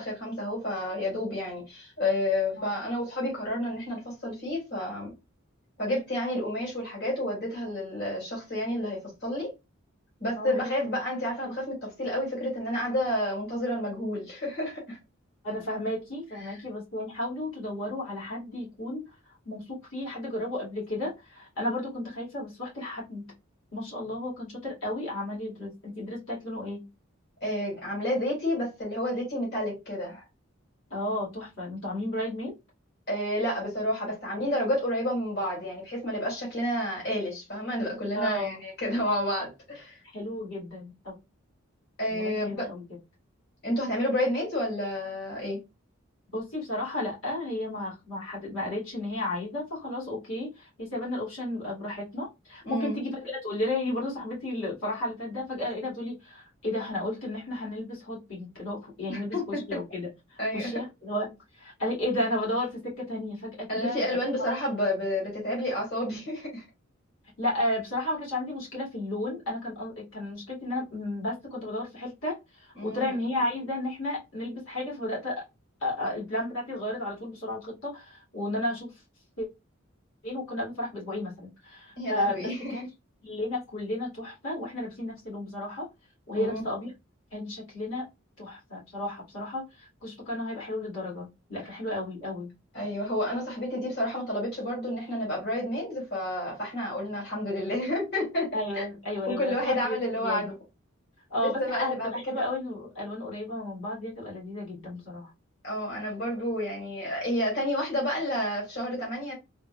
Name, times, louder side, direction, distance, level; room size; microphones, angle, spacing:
voice 1, 0.0-5.1 5.8-9.5 10.2-15.0 16.4-16.6 27.4-30.2 33.1-40.0 42.0-42.7 43.6-45.6 52.6-53.0 59.1-59.6 60.4-60.7 63.7-66.6 72.8-73.0 82.0-82.8 86.3-86.6 92.7-98.8 99.3-100.6 101.4-102.5 105.6-109.3, left 1 dB, 55° left, 1.9 m, -30 dB
voice 2, 10.4-11.0 15.4-19.1 19.4-23.3 23.7-26.8 30.9-32.5 38.1-38.6 40.0-41.1 42.1-42.8 46.3-64.1 67.4-75.4 75.8-78.9 79.4-79.5 80.2-82.9 83.2-85.9 86.3-86.9 87.3-88.1 88.4-92.5 98.5-100.5 101.3-105.3, left 1 dB, 75° left, 2.0 m, -33 dB
3.8 x 2.4 x 2.5 m
head